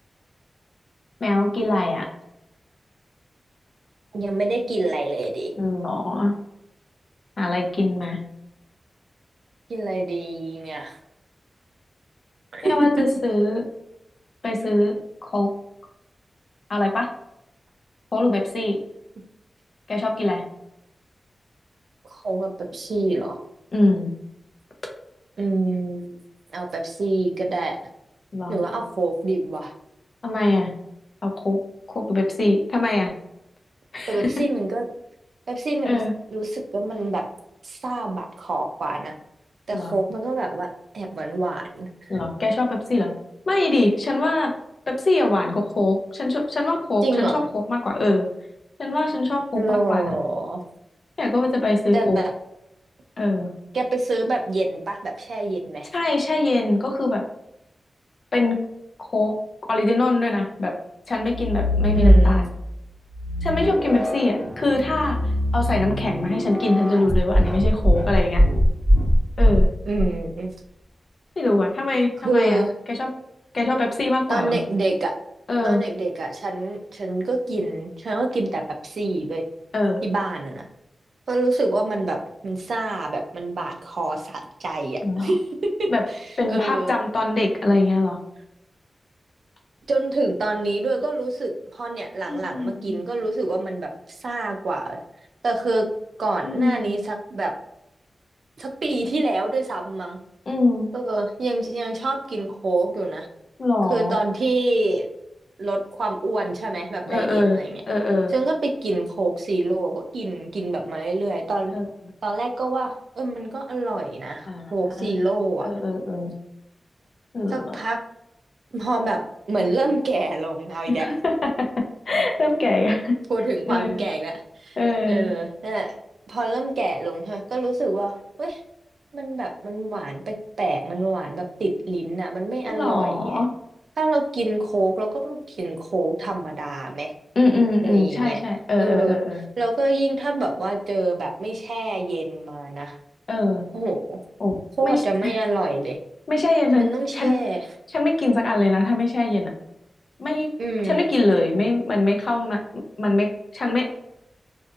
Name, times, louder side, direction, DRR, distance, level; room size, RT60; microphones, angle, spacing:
voice 1, 1.2-2.1 5.6-6.3 7.4-8.2 12.6-13.6 14.4-14.9 15.2-15.5 16.7-17.1 18.1-18.8 19.9-20.4 23.7-24.1 28.3-28.6 30.2-30.7 31.2-31.6 31.9-33.1 33.9-34.3 35.8-36.1 39.7-39.9 42.1-43.1 43.5-44.5 44.9-48.3 48.8-49.6 49.9-50.2 51.2-52.2 53.2-53.5 55.9-57.2 58.3-58.6 59.0-59.3 59.7-60.7 61.1-62.5 63.4-65.2 65.5-68.4 69.4-69.7 71.4-73.1 73.5-74.6 75.5-75.8 79.7-80.0 85.0-85.3 85.9-86.0 86.4-88.2 92.2-93.0 96.4-96.9 100.5-100.9 103.6-104.2 107.1-107.6 107.9-108.3 111.7-111.9 114.5-114.7 115.0-115.1 115.6-116.3 117.3-117.8 120.9-121.7 122.1-123.1 123.7-124.1 124.8-125.3 132.7-133.5 137.4-139.4 143.3-143.7 144.4-144.9 145.2-145.3 146.3-147.5 147.9-149.5 150.2-150.5 150.8-152.6 153.0-153.8, left 2 dB, 60° left, 1 dB, 0.6 m, -22 dB
voice 2, 4.1-5.5 9.7-11.0 12.5-12.7 22.0-23.4 25.4-26.2 26.5-27.8 28.5-29.7 34.1-34.9 35.5-36.0 36.3-37.3 37.6-39.2 39.7-40.7 40.9-42.2 47.0-47.4 49.5-50.6 51.9-52.3 53.7-55.9 61.9-62.4 69.9-70.5 72.2-72.7 74.3-75.1 75.6-79.4 80.0-80.7 81.3-85.9 86.5-86.9 89.9-93.9 94.2-95.0 95.4-95.9 96.2-97.5 98.6-100.2 100.9-103.3 103.9-105.1 105.6-107.8 108.3-111.7 112.2-115.7 117.5-118.0 118.7-119.2 119.5-121.1 123.3-124.3 124.6-124.8 125.0-126.0 126.3-128.6 129.1-133.4 134.0-137.1 137.8-138.4 138.8-139.2 139.6-143.0 143.7-144.2 144.8-146.0 146.8-147.6 150.6-151.1, right 2 dB, 75° right, 3 dB, 0.5 m, -26 dB
sound 1, 61.2-62.6 63.1-70.1, equal, 10° right, 1.2 m, -20 dB
2.7 x 2.5 x 2.5 m, 0.83 s
wide cardioid pair, 100°, 0 cm